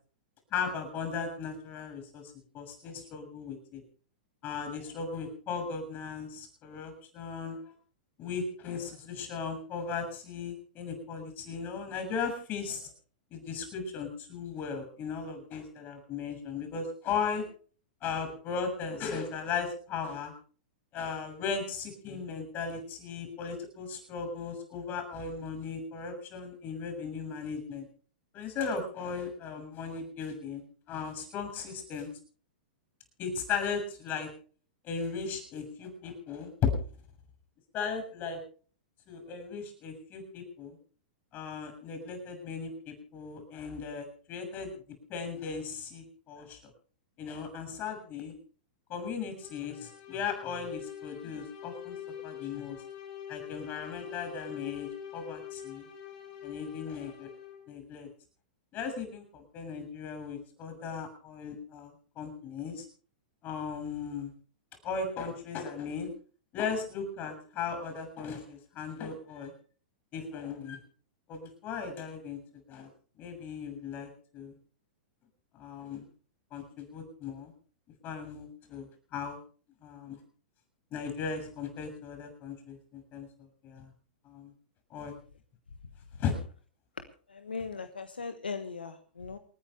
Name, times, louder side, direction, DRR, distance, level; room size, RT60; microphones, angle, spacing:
voice 1, 0.5-2.2 2.5-3.8 4.4-7.7 8.2-12.8 13.3-17.5 18.0-20.3 20.9-27.9 28.3-30.6 30.9-32.1 33.2-34.3 34.8-36.7 37.7-38.4 39.1-40.8 41.3-44.8 45.1-46.6 47.2-48.3 48.9-51.9 52.2-52.8 53.3-55.9 56.4-57.3 57.7-58.1 58.7-62.9 63.4-64.3 64.8-66.1 66.5-69.5 70.1-70.8 71.3-72.4 72.7-72.9 73.2-74.5 75.5-76.0 76.5-77.5 78.0-79.4 79.8-80.2 80.9-83.3 83.6-83.9 84.3-84.5 84.9-85.2 86.2-86.4, left 5 dB, 35° left, 7 dB, 7.1 m, -37 dB
sound 1, 49.4-57.8, left 9 dB, 55° left, 5.7 m, -44 dB
voice 2, 87.4-89.4, left 5 dB, 90° left, 9 dB, 1.2 m, -38 dB
28.5 x 9.7 x 3.4 m, 0.42 s
hypercardioid pair, 105°, 5 cm